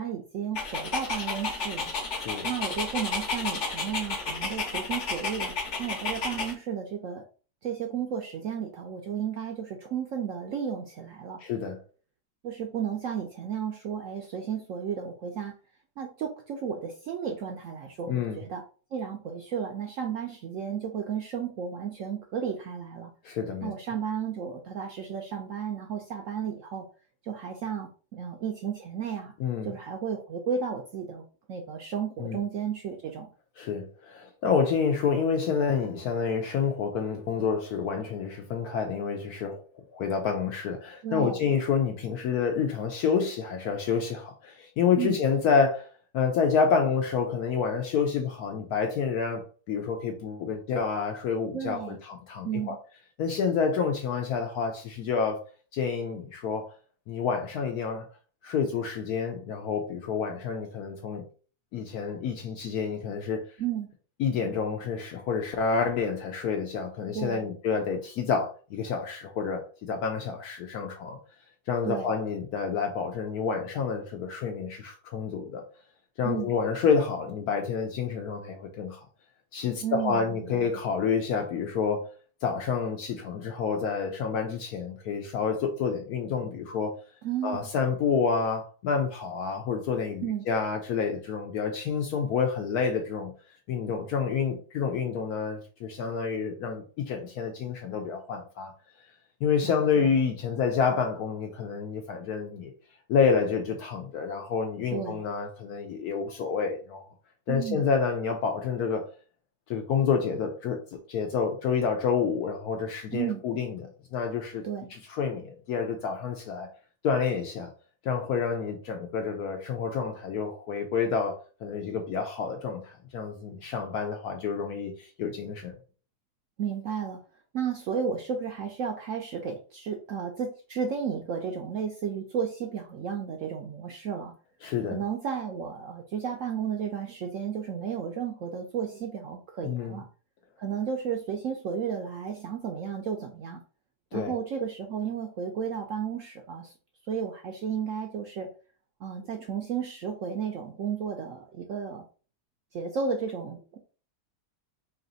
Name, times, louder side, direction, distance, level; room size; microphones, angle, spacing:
voice 1, 0.0-1.9 2.4-7.2 7.6-11.4 12.4-15.5 16.0-18.6 18.9-23.1 23.6-26.9 27.2-29.3 29.6-33.3 41.0-41.5 45.0-45.2 51.5-52.0 52.4-52.8 63.6-63.9 67.1-67.5 71.9-72.1 76.2-76.5 79.8-80.8 87.2-87.7 90.2-90.5 99.6-100.1 104.9-105.3 107.5-107.8 113.1-113.4 114.6-114.9 126.6-127.2 127.5-134.3 134.9-140.1 140.6-143.6 144.1-146.7 147.1-148.5 149.0-152.0 152.7-153.8, right 7 dB, 70° right, 0.8 m, -33 dB
Dog, 0.5-6.5, left 4 dB, 50° left, 1.2 m, -32 dB
voice 2, 2.1-2.5 11.4-11.8 18.1-18.4 23.2-23.7 29.4-29.7 32.2-32.4 33.6-45.9 46.1-52.8 53.2-55.4 55.7-56.7 57.1-58.1 58.4-61.2 61.7-63.5 64.2-71.2 71.7-75.6 76.2-79.1 79.5-82.1 82.4-87.0 87.4-93.3 93.7-98.7 99.4-102.7 103.1-107.0 107.5-109.1 109.7-110.8 111.1-114.6 114.9-116.7 117.0-117.7 118.0-125.8 134.6-135.0 139.6-140.0 144.1-144.3, left 6 dB, 75° left, 1.1 m, -28 dB
3.2 x 2.8 x 3.9 m
omnidirectional pair, 1.7 m